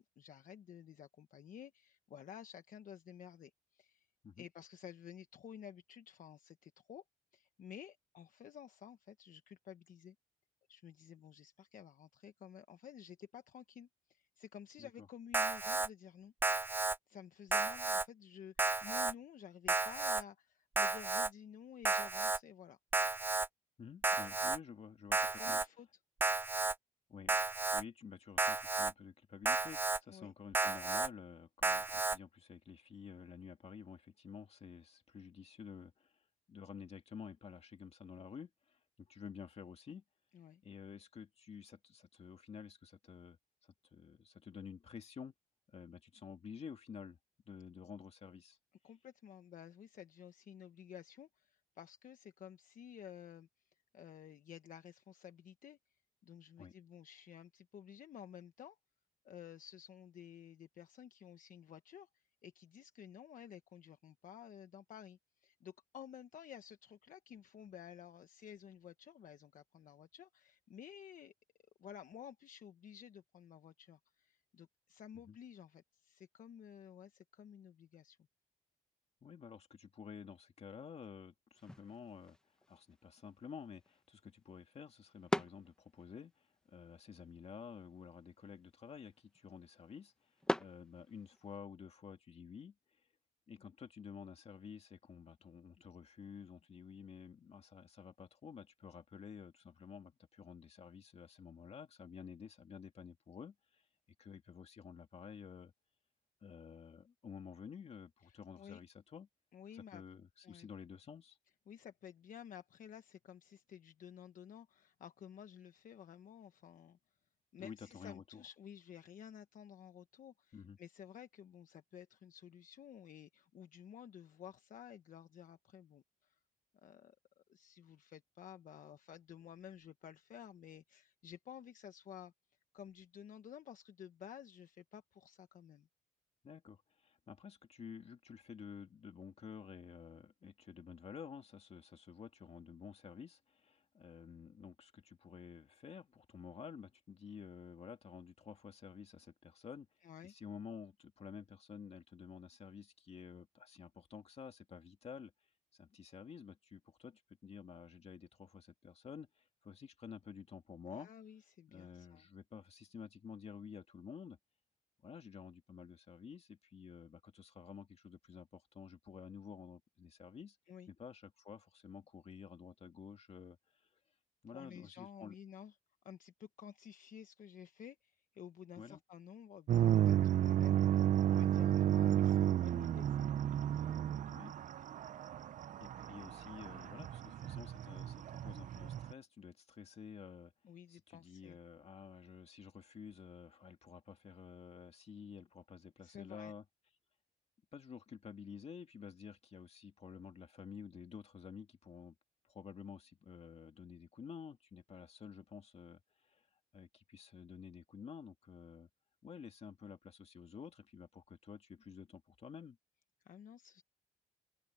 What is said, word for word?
j'arrête de les accompagner. Voilà, chacun doit se démerder Mmh mh. et parce que ça devenait trop une habitude, enfin, c'était trop. Mais en faisant ça, en fait, je culpabilisais. Je me disais: «Bon, j'espère qu'elle va rentrer quand même». En fait, j'étais pas tranquille. C'est comme si j'avais D'accord. commis une erreur de dire non. Ça me faisait mal, en fait, je mon non, j'arrivais pas à à dire: «Je dis non» et j'avance et voilà. Mmh mh. Oui, oui, je vois je vois Comme parfaitement. une faute. Oui, oui, tu bah, tu ressens effectivement un peu de culpabilité. Ça, c'est Oui. encore une fois normal, heu, comme comme tu dis en plus avec les filles, heu, la nuit à Paris, bon effectivement, c'est c'est plus judicieux de de ramener directement et pas lâcher comme ça dans la rue. Donc tu veux bien faire aussi Ouais. et heu, est-ce que tu ça te ça te au final, est-ce que ça te ça te ça te donne une pression? Heu, bah, tu te sens obligé au final de de rendre service? Complètement. Bah, oui, ça devient aussi une obligation parce que c'est comme si, heu heu, il y a de la responsabilité. Donc je me Oui. dis: «Bon, je suis un petit peu obligée», mais en même temps, heu, ce sont des des personnes qui ont aussi une voiture et qui disent que non, elles, elles conduiront pas, heu, dans Paris. Donc en même temps, il y a ce truc-là qui me font: «Bah, alors, si elles ont une voiture, bah, elles ont qu'à prendre leur voiture». Mais heu, voilà, moi, en plus, je suis obligée de prendre ma voiture. Donc ça Mmh mh. m'oblige, en fait. C'est comme, heu, ouais, c'est comme une obligation. Oui, bah, alors ce que tu pourrais dans ces cas-là, heu, tout simplement, heu, alors ce n'est pas simplement, mais tout ce que tu pourrais faire, ce serait, bah, par exemple de proposer, heu, à ces amis-là, heu, ou alors à des collègues de travail à qui tu rends des services, heu, bah, une fois ou deux fois tu dis «oui» et quand toi tu demandes un service et qu'on, bah, ton on te refuse, on te dit: «Oui mais bah, ça ça va pas trop», bah, tu peux rappeler, heu, tout simplement, bah, que tu as pu rendre des services, heu, à ces moments-là, que ça a bien aidé, ça a bien dépanné pour eux et qu'ils peuvent aussi rendre l'appareil, heu heu, au moment venu, heu, pour te rendre Oui, service à toi. oui, Ça mais ap peut c'est aussi ouais. dans les deux sens. Oui, ça peut être bien, mais après là, c'est comme si c'était du donnant-donnant, alors que moi, je le fais vraiment, enfin, même Oui, tu si attends rien ça en me touche, retour. oui, je vais rien attendre en retour. Mmh mh. Mais c'est vrai que bon, ça peut être une solution et ou du moins de voir ça et de leur dire après, bon, heu, si vous le faites pas, bah, enfin, de moi-même, je vais pas le faire, mais j'ai pas envie que ça soit comme du donnant-donnant parce que de base, je fais pas pour ça quand même. D'accord. Mais après, ce que tu vu que tu le fais de de bon cœur et heu et tu as de bonnes valeurs, hein, ça se ça se voit, tu rends de bons services. Hem, donc ce que tu pourrais faire pour ton moral, bah, tu te dis, heu, voilà, tu as rendu trois fois service à cette personne et Ouais, si au moment où on te pour la même personne, elle te demande un service qui est, heu, pas si important que ça, c'est pas vital, c'est un petit service, bah, tu pour toi, tu peux te dire: «Bah, j'ai déjà aidé trois fois cette personne, il faut aussi que je prenne un peu du temps pour moi. ah oui, c'est bien Heu, ça. je vais pas systématiquement dire oui à tout le monde. Voilà, j'ai déjà rendu pas mal de services et puis, heu, bah, quand ce sera vraiment quelque chose de plus important, je pourrai à nouveau rendre des services, mais Oui. pas à chaque fois forcément courir à droite à gauche, heu, Pour voilà, les donc essayer de gens, prendre le oui, non, un petit peu quantifier ce que j'ai fait et au bout d'un voilà, certain nombre, bah, peut-être moi-même me dire: «Non, il faut annuler ça». oui et puis aussi, heu, voilà, parce que forcément ça te ça te cause un peu de stress, tu dois être stressé, heu, Oui, d'y si tu dis, penser. heu: «Ah je si je refuse, heu, elle pourra pas faire, heu, ci, elle pourra pas se C'est déplacer vrai. là». Pas toujours culpabiliser et puis, bah, se dire qu'il y a aussi probablement de la famille ou des d'autres amis qui pourront probablement aussi, heu, donner des coups de main. Tu n'es pas la seule, je pense, heu heu, qui puisse, donner des coups de main donc heu, ouais, laisser un peu la place aussi aux autres et puis, bah, pour que toi, tu aies plus de temps pour toi-même. Ah non, ce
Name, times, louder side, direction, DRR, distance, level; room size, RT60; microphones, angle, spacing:
voice 1, 0.0-4.1 4.4-7.0 7.3-10.1 10.7-16.3 17.1-22.8 25.2-25.9 30.1-30.3 40.3-40.6 48.8-58.8 59.2-71.3 71.8-78.2 108.3-108.8 109.5-110.0 110.4-110.7 111.7-117.0 117.5-126.4 126.8-132.3 132.7-135.9 150.0-150.4 160.9-162.3 170.7-170.9 174.5-175.8 176.0-183.3 190.6-191.6 196.0-196.5 213.2-213.8, left 9 dB, 65° left, 1.1 m, -53 dB
Alarm, 15.3-15.9 16.4-17.0 17.5-18.0 18.6-19.1 19.7-20.2 20.8-21.3 21.8-22.4 22.9-23.5 24.0-24.6 25.1-25.6 26.2-26.7 27.3-27.8 28.4-28.9 29.5-30.0 30.5-31.1 31.6-32.2, right 3 dB, 15° right, 0.5 m, -33 dB
voice 2, 23.8-25.6 27.1-27.3 27.7-36.1 36.5-40.0 40.6-43.4 43.9-45.3 45.7-47.2 47.5-48.6 56.6-56.7 75.2-75.4 79.2-82.4 82.7-90.1 90.6-92.7 93.5-103.8 104.2-105.7 106.4-109.3 109.7-111.4 117.6-118.4 120.5-120.8 136.4-149.9 150.2-155.3 155.8-161.1 161.7-164.4 165.0-170.6 170.9-173.6 174.4-175.3 178.8-179.0 184.3-184.5 185.8-190.5 190.9-196.6 197.7-202.2 202.5-206.5 206.7-208.9 209.2-212.8, left 6 dB, 45° left, 2.3 m, -51 dB
sound 1, 81.5-91.6, left 1 dB, 5° left, 1.3 m, -45 dB
sound 2, 179.7-189.1, right 11 dB, 60° right, 0.6 m, -32 dB
open air
cardioid pair, 140°, 15 cm